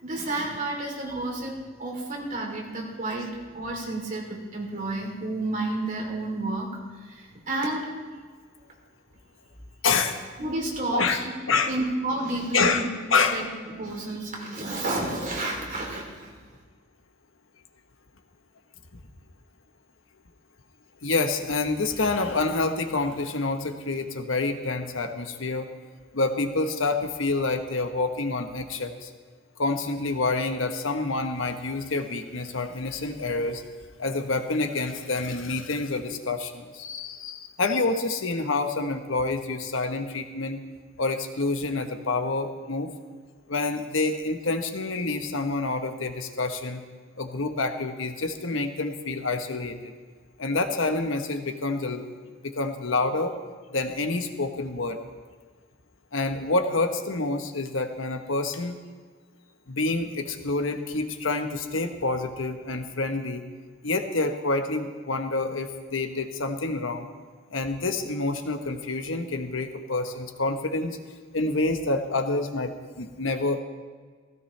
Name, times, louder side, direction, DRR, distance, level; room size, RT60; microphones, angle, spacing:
voice 1, 0.0-7.9 10.4-11.2 11.7-12.9 13.3-16.4, right 2 dB, 40° right, -1 dB, 3.3 m, -31 dB
voice 2, 9.8-10.2 10.9-11.2 11.5-11.7 12.5-12.8 13.1-13.4 21.0-25.7 26.1-29.1 29.6-33.6 34.0-40.6 41.0-42.9 43.5-46.8 47.2-49.9 50.4-52.0 52.4-53.4 53.7-55.0 56.1-58.8 59.7-63.4 63.8-67.1 67.5-71.0 71.3-73.6, left 3 dB, 80° left, 6 dB, 1.2 m, -27 dB
17.0 x 16.0 x 3.4 m, 1.6 s
head